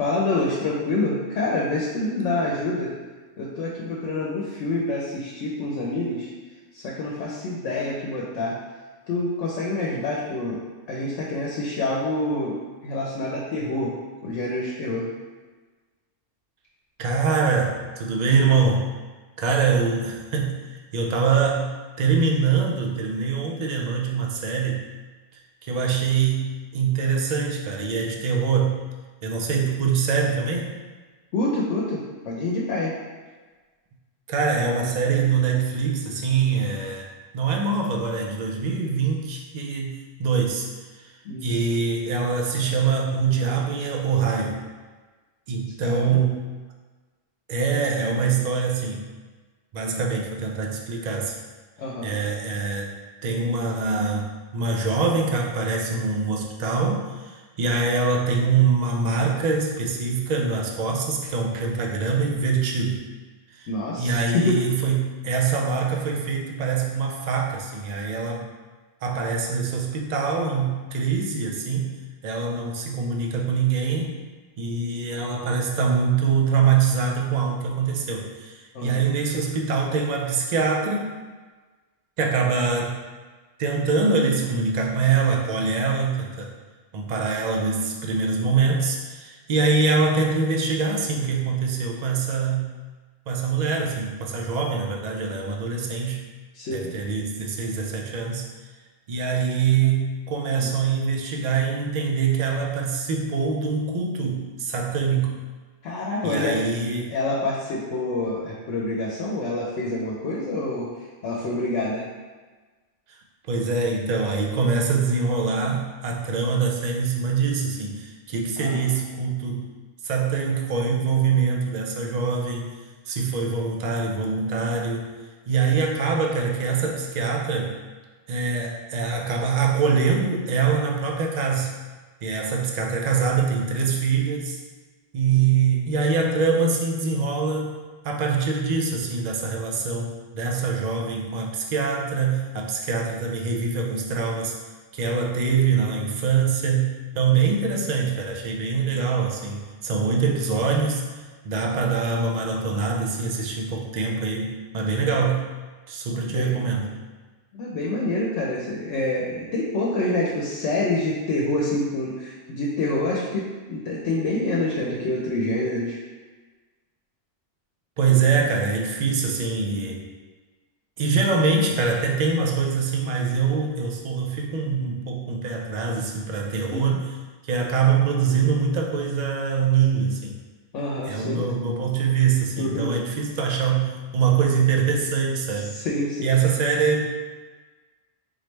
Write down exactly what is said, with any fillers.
Fala, Douglas, tranquilo? Cara, vê se tu me dá uma ajuda. Eu tô aqui procurando um filme pra assistir com os amigos, só que eu não faço ideia o que botar. Tu consegue me ajudar? Tipo, a gente tá querendo assistir algo relacionado a terror, o gênero de terror. Cara, tudo bem, irmão? Cara, eu, eu tava terminando, terminei ontem de noite uma série que eu achei interessante, cara, e é de terror. Eu não sei, tu curte série também? Curto, curto, pode indicar aí. Cara, é uma série no Netflix, assim, é, não é nova agora, é de dois mil e vinte e dois. Ixi, E ela se chama O Diabo em Ohio. Então, sério? é, é uma história assim. Basicamente, vou tentar te explicar assim. É, Aham. é, tem uma, uma jovem que aparece num hospital e aí ela tem uma marca específica nas costas, que é um pentagrama invertido. E Nossa. aí foi, essa marca foi feita, parece com uma faca, assim. Aí ela aparece nesse hospital em crise, assim. Ela não se comunica com ninguém e ela parece estar muito traumatizada com algo que aconteceu. E aí Aham. nesse hospital tem uma psiquiatra que acaba tentando ali se comunicar com ela, acolhe ela, tenta amparar ela nesses primeiros momentos. E aí ela tenta investigar assim o que aconteceu com essa com essa mulher, assim, com essa jovem, na verdade, ela é uma adolescente, deve ter Sei. ali dezesseis, dezessete anos. E aí começam a investigar e entender que ela participou de um culto satânico. Caraca, E mas é- aí ela participou é, por obrigação? Ou ela fez alguma coisa? Ou ela foi obrigada? Pois é, então, aí começa a desenrolar a trama da série em cima disso, assim. O que que seria esse Ah, culto satânico? Qual é o envolvimento dessa jovem? Se foi voluntário, voluntário. E aí acaba, cara, que essa psiquiatra é, é, acaba acolhendo ela na própria casa. E essa psiquiatra é casada, tem três filhas. E, e aí a trama se desenrola a partir disso, assim, dessa relação dessa jovem com a psiquiatra. A psiquiatra também revive alguns traumas que ela teve na infância. Então, bem interessante, cara. Achei bem legal, assim. São oito episódios, dá pra dar uma maratonada, assim, assistir em pouco tempo aí. Mas bem legal. Super te recomendo. é bem maneiro, cara. É, tem poucas, né? Tipo, séries de terror, assim, com, de terror, acho que tem bem menos, né, do que outros gêneros. Pois é, cara, é difícil, assim. E, e geralmente, cara, até tem umas coisas assim, mas eu, eu sou, eu fico um, um pouco com o pé atrás, assim, pra terror, que acabam produzindo muita coisa ruim, assim. Aham, É o meu, sim. meu ponto de vista, assim. Então é Uhum. difícil tu achar uma coisa interessante, sabe? Sim, E sim. essa série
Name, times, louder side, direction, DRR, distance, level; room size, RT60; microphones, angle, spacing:
voice 1, 0.0-2.9 3.4-6.3 6.7-8.6 9.1-10.6 10.9-13.9 14.2-15.1 31.3-32.9 41.2-41.6 45.8-46.2 51.8-52.1 63.7-64.6 78.7-79.0 96.5-96.9 100.6-100.7 105.8-106.7 107.1-112.0 118.6-119.0 156.1-156.6 157.5-166.0 176.7-177.0 180.7-181.4 182.6-182.9 185.5-186.3, left 2 dB, 80° left, -3 dB, 0.9 m, -27 dB
voice 2, 17.0-18.9 19.4-24.8 25.6-28.8 29.2-30.7 34.3-37.1 37.3-40.7 41.4-44.6 45.5-46.4 47.5-49.1 49.7-51.3 52.0-52.9 53.2-63.0 63.5-63.7 64.0-68.4 69.0-71.9 72.2-74.2 74.6-81.1 82.2-83.0 83.6-86.5 86.9-92.7 93.3-96.2 96.7-98.5 99.1-105.3 106.2-107.1 113.5-119.7 120.0-122.7 123.1-125.1 125.5-127.8 128.3-131.7 132.2-134.6 135.1-144.5 144.9-151.1 151.4-155.5 155.9-157.0 168.0-170.0 171.0-177.2 177.4-180.4 181.1-185.8 186.2-187.0, right 5 dB, 55° right, 1 dB, 0.5 m, -24 dB
3.9 x 3.1 x 3.2 m, 1.3 s
omnidirectional pair, 1.2 m